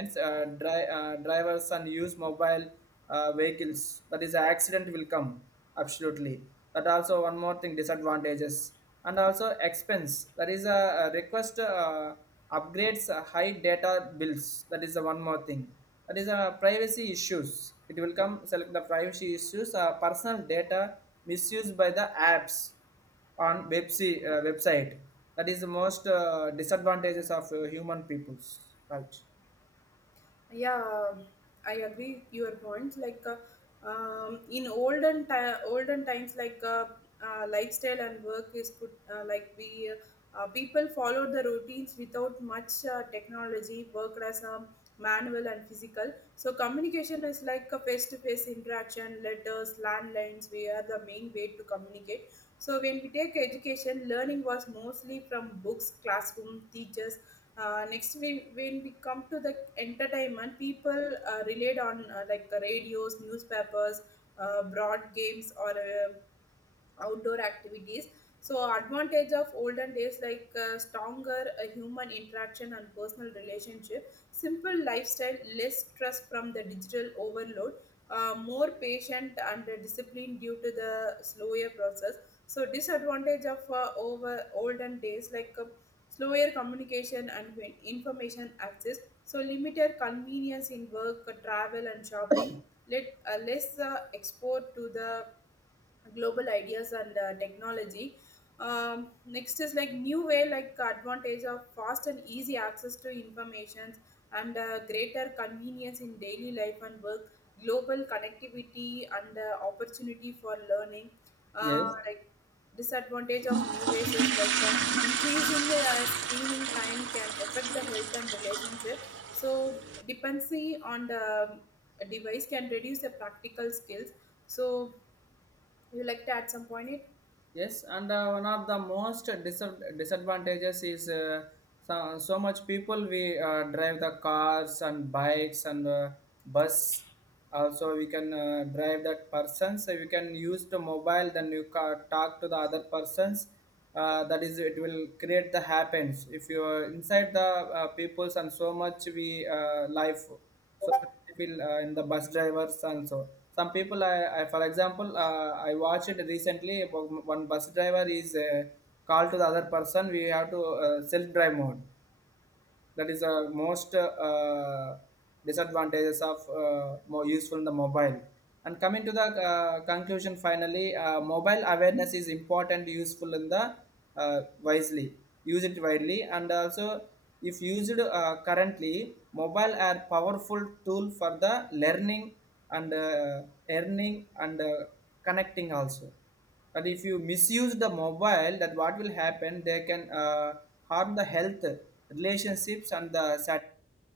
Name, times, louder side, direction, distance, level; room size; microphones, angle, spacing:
voice 1, 0.0-2.7 3.1-5.4 5.8-6.5 6.7-8.7 9.0-12.2 12.5-15.7 16.1-21.0 21.3-22.7 23.4-25.1 25.4-28.6 28.9-29.2 92.3-92.6 111.6-111.9 127.5-131.5 131.9-136.2 136.5-137.0 137.5-143.4 143.9-150.4 151.4-158.7 159.1-161.9 163.0-165.0 165.4-168.3 168.6-173.8 174.2-175.1 175.5-177.1 177.4-182.3 182.7-184.9 185.2-186.1 186.7-190.6 190.9-191.8 192.1-193.6, right 2 dB, 20° right, 0.7 m, -30 dB
voice 2, 30.5-31.2 31.6-33.4 33.8-36.9 37.2-40.0 40.3-44.6 45.0-46.1 46.4-52.2 52.6-57.1 57.6-64.0 64.4-66.1 67.0-68.0 68.4-74.0 74.4-77.7 78.1-82.1 82.6-85.7 86.2-89.0 89.3-92.5 92.9-95.2 96.0-98.1 98.6-103.9 104.3-107.2 107.6-111.1 111.5-112.2 112.7-114.8 115.0-119.0 119.3-121.6 122.0-124.1 124.5-124.9 125.9-127.0 150.8-151.0, left 1 dB, 15° left, 1.5 m, -34 dB
sound 1, 113.4-120.0, right 7 dB, 80° right, 0.9 m, -31 dB
26.0 x 9.3 x 3.4 m
head